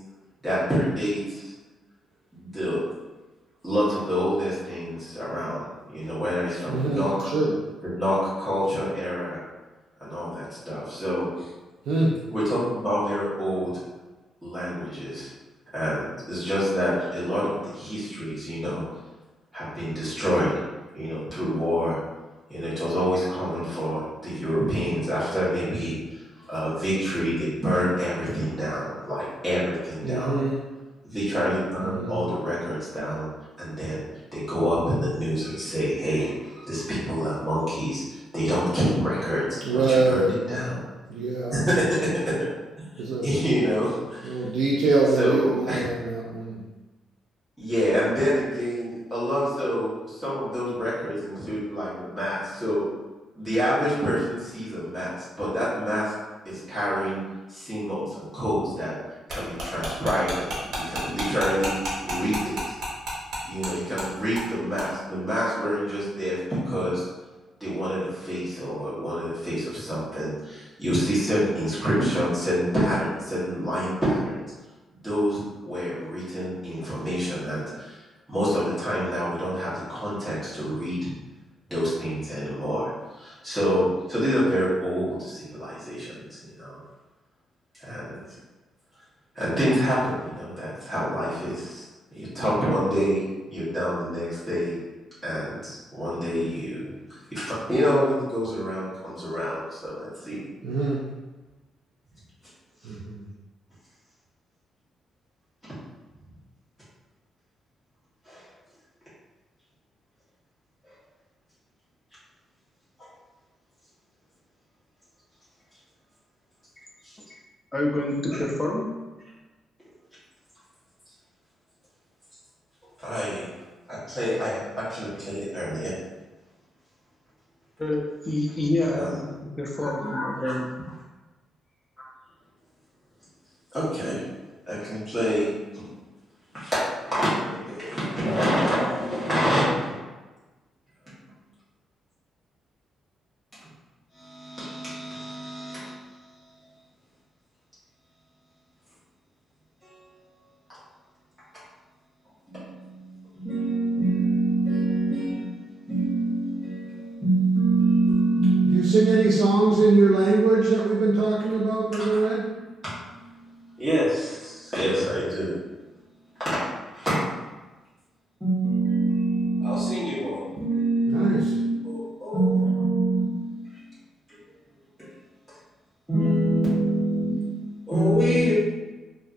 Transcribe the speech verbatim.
that predates the lots of the oldest things around, you know, whether it's from the Mm, knock, true. the knock culture era and all that stuff. So Mm, we're talking about very old languages, and it's just that a lot of the histories, you know, have been destroyed, you know, through war. You know, it was always common for the Europeans after maybe a victory, they burn everything down, like everything down. mm-hmm, Literally burn all the mm-hmm, records down, and then they go up in the news and say, hey, these people are monkeys. They don't keep records, but you right. burned it down. Yeah. There's a You know? little detail that you So, can find out. Mm. yeah, and then again, a lot, so some of those records include like the mask. So the average person sees a mask, but that mask is carrying symbols and codes that can be transcribed. You can literally read it. You know, you can read the mask. The mask weren't just there because they wanted a face or wanted a face of something. You see certain inscriptions, certain patterns, certain line patterns. Those were written information, and most of the time now we don't have the context to read those things anymore. So, so these are very old civilizations, you know, and and things happen. You know, that's how life is. You talk one day, you're down the next day, and one day you, you, fi- you know, what goes around comes around. So let's see. Mm-hmm. Mm-hmm. Are you going to perform? I I play. I actually played it earlier. Uh, y- yeah, Um, perform. Um, okay, I can play. Do you sing any songs in your language that we've been talking about, Brother Ed? Yes, yes, I do. I'll sing you one. Nice. Oh, we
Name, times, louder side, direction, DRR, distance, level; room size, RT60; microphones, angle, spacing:
voice 1, 0.4-1.5 2.3-2.8 3.6-7.3 7.8-9.4 10.0-11.3 12.3-13.7 14.4-15.3 15.7-18.8 19.5-20.5 20.9-22.0 22.5-30.3 31.0-33.3 33.6-34.0 34.3-40.8 41.5-42.5 42.8-42.9 43.2-44.4 45.1-45.8 47.6-52.8 53.3-56.1 56.4-57.2 57.5-58.9 59.3-62.8 63.4-66.4 66.6-67.1 67.6-74.4 75.0-75.4 75.6-78.0 78.3-81.1 81.7-86.8 87.7-88.2 89.3-91.8 92.1-94.8 95.2-96.9 97.3-100.4 102.8-102.9 108.2-108.5 113.0-113.1 117.0-117.1 123.0-123.5 123.9-126.0 128.9-129.2 129.8-130.5 133.7-134.2 134.7-135.9 136.5-140.0 144.1-146.2 149.8-150.2 151.5-151.6 152.5-159.6 159.9-160.2 161.4-161.5 161.9-162.5 162.8-165.6 166.4-166.6 166.9-167.2 168.4-173.8 175.0-175.1 176.1-177.5 177.9-178.5, right 1 dB, 5° right, -12 dB, 1.0 m, -27 dB
voice 2, 6.7-7.5 11.9-12.2 30.0-30.6 31.8-32.2 39.6-40.4 41.1-41.7 43.0-43.3 44.2-46.6 100.6-101.1 102.8-103.3 158.7-162.5 171.1-171.5, right 3 dB, 85° right, -4 dB, 0.3 m, -23 dB
sound 1, 59.3-63.7 64.0-64.1 64.4-64.5 64.8-64.9, equal, 65° right, 0.8 m, -30 dB
voice 3, 117.7-118.9 127.8-129.3 129.6-130.7, left 1 dB, 15° left, -1 dB, 0.4 m, -27 dB
2.5 x 2.3 x 2.4 m, 1.2 s
cardioid pair, 175°, 0 cm